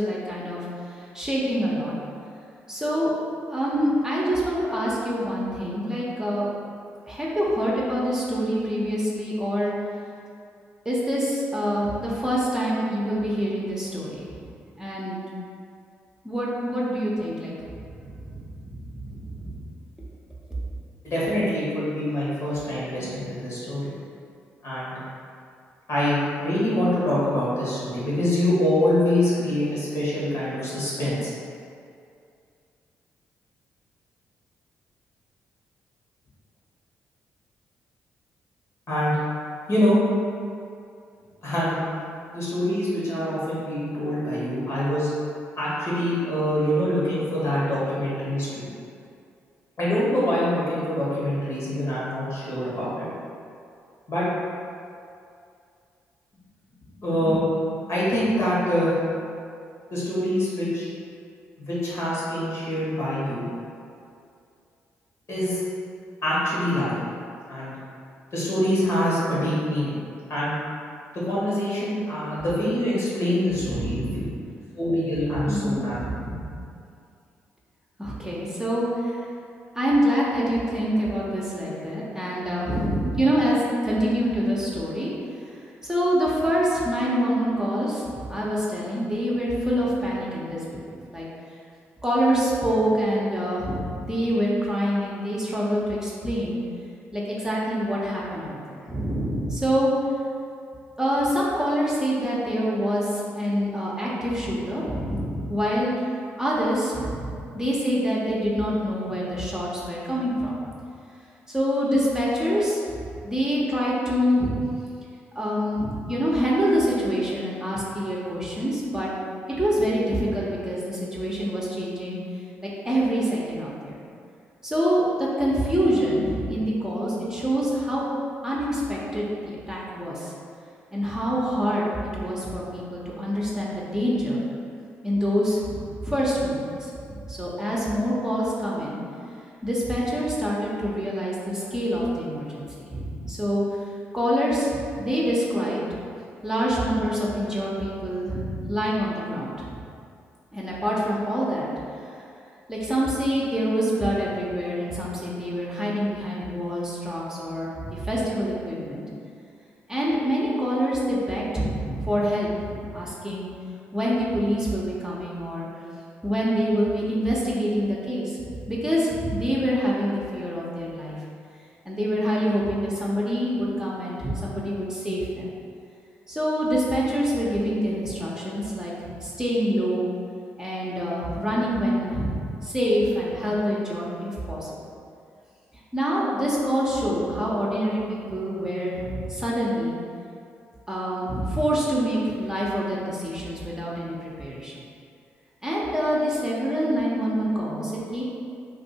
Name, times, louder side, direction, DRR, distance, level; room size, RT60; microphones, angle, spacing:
voice 1, 0.0-2.0 2.7-3.1 3.5-6.4 7.1-9.7 10.8-14.3 14.8-15.2 16.2-17.5 18.0-19.6 73.5-74.3 75.5-76.5 78.0-79.2 79.7-91.3 92.0-96.6 97.1-99.9 101.0-105.9 106.4-110.6 111.5-112.8 113.2-114.5 115.3-119.1 119.6-122.2 122.6-124.0 124.6-128.0 128.4-130.3 130.9-131.9 132.1-134.4 135.0-139.0 139.6-143.6 144.1-145.8 146.4-149.8 150.5-151.7 152.7-159.0 159.9-163.5 163.9-165.7 166.2-171.2 171.8-175.4 176.3-180.0 180.6-184.9 185.9-190.0 190.9-194.7 195.6-198.2, equal, 10° right, -6 dB, 0.9 m, -26 dB
voice 2, 21.0-23.9 24.6-25.0 25.9-31.3 38.9-39.1 39.7-40.0 41.4-41.8 42.3-45.1 45.5-48.7 49.8-53.1 54.1-54.2 57.0-57.4 57.9-59.0 59.9-60.9 61.6-63.5 65.3-65.6 66.2-67.0 67.5-67.7 68.3-70.0 70.3-70.5 71.1-74.0 74.7-76.0, left 1 dB, 55° left, -8 dB, 1.5 m, -25 dB
2.6 x 2.6 x 4.1 m, 2.4 s
hypercardioid pair, 45°, 6 cm